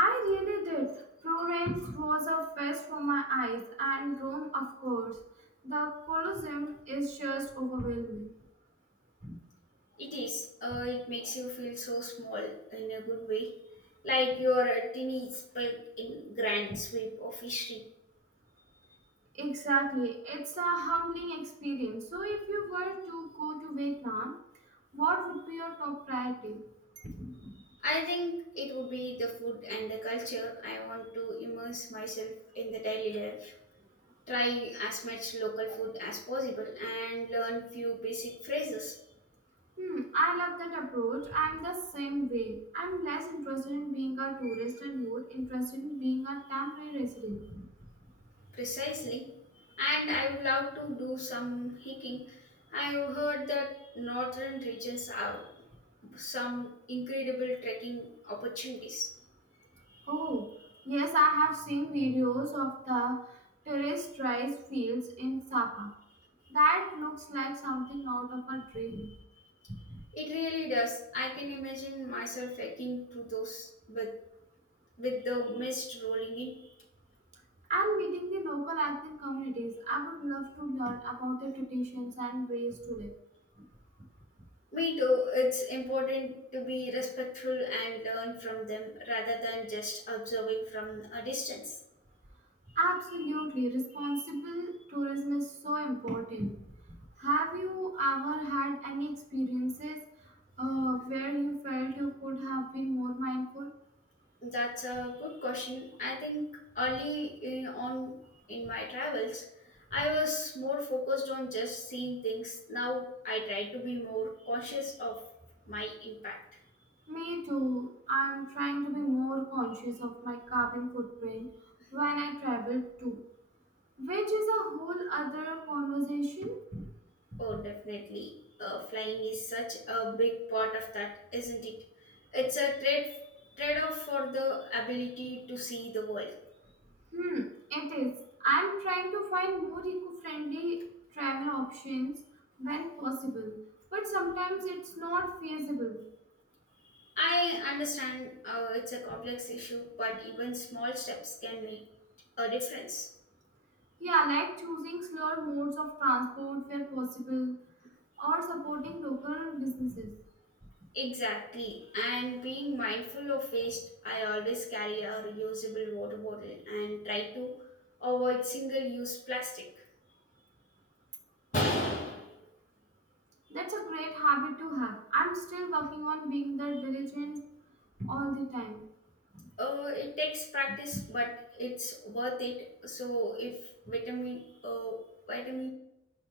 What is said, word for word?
I really did. Florence was a feast for my eyes, and Rome, of course. The Colosseum is just overwhelming. It is. Uh, it makes you feel so small in a good way, like you're a teeny speck in grand sweep of history. Exactly. It's a humbling experience. So, if you were to go to Vietnam, what would be your top priority? I think it would be the food and the culture. I want to immerse myself in the daily life, try as much local food as possible, and learn few basic phrases. Hmm, I love that approach. I'm the same way. I'm less interested in being a tourist and more interested in being a temporary resident. Precisely. And I would love to do some hiking. I've heard that northern regions have some incredible trekking opportunities. Oh, yes, I have seen videos of the terraced rice fields in Sapa. That looks like something out of a dream. It really does. I can imagine myself hiking through those with, with the mist rolling in. And meeting the local ethnic communities, I would love to learn about their traditions and ways to live. Me too. It's important to be respectful and learn from them rather than just observing from a distance. Absolutely, responsible tourism is so important. Have you ever had any experiences uh, where you felt you could have been more mindful? That's a good question. I think early in, on in my travels, I was more focused on just seeing things. Now I try to be more conscious of my impact. Me too. I'm trying to be more conscious of my carbon footprint when I travel too, which is a whole other conversation. Oh, definitely. Uh, flying is such a big part of that, isn't it? It's a trade trade off for the ability to see the world. Hmm, it is. I'm trying to find more eco-friendly travel options when possible, but sometimes it's not feasible. I understand uh, it's a complex issue, but even small steps can make a difference. Yeah, like choosing slower modes of transport where possible or supporting local businesses. Exactly, and being mindful of waste, I always carry a reusable water bottle and try to avoid single use plastic. That's a great habit to have. I'm still working on being that diligent all the time. Uh, it takes practice, but it's worth it. So, if vitamin, uh, vitamin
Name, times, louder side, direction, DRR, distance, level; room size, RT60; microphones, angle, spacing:
voice 1, 0.0-5.2 5.6-8.3 9.2-9.4 10.7-10.8 19.3-24.3 24.9-26.6 27.0-27.5 39.8-47.7 60.1-60.4 60.8-65.9 66.5-69.1 69.7-70.0 77.7-83.1 92.7-96.5 97.2-100.0 100.2-103.7 117.1-121.5 121.9-123.2 124.0-126.9 127.3-127.6 137.1-137.4 137.7-138.1 138.4-140.8 141.1-142.1 142.6-143.5 143.9-146.0 154.0-157.5 158.2-160.1 173.5-177.4 178.0-178.8, right 1 dB, 40° right, 2 dB, 1.2 m, -33 dB
voice 2, 10.0-13.5 14.0-17.8 27.8-33.5 34.3-38.9 48.5-49.2 49.8-52.4 52.7-55.5 56.0-59.1 70.1-74.1 75.0-76.7 84.7-91.7 94.0-94.2 104.4-106.4 106.8-108.1 108.5-109.4 109.9-115.2 115.7-116.4 127.4-128.3 128.6-131.7 132.3-133.2 133.6-136.3 147.2-151.8 152.4-153.1 160.9-167.5 168.0-169.6 171.5-172.4 179.6-182.5 182.8-185.0 185.3-185.7, left 1 dB, 40° left, -3 dB, 1.9 m, -34 dB
5.4 x 4.3 x 4.3 m, 0.83 s
head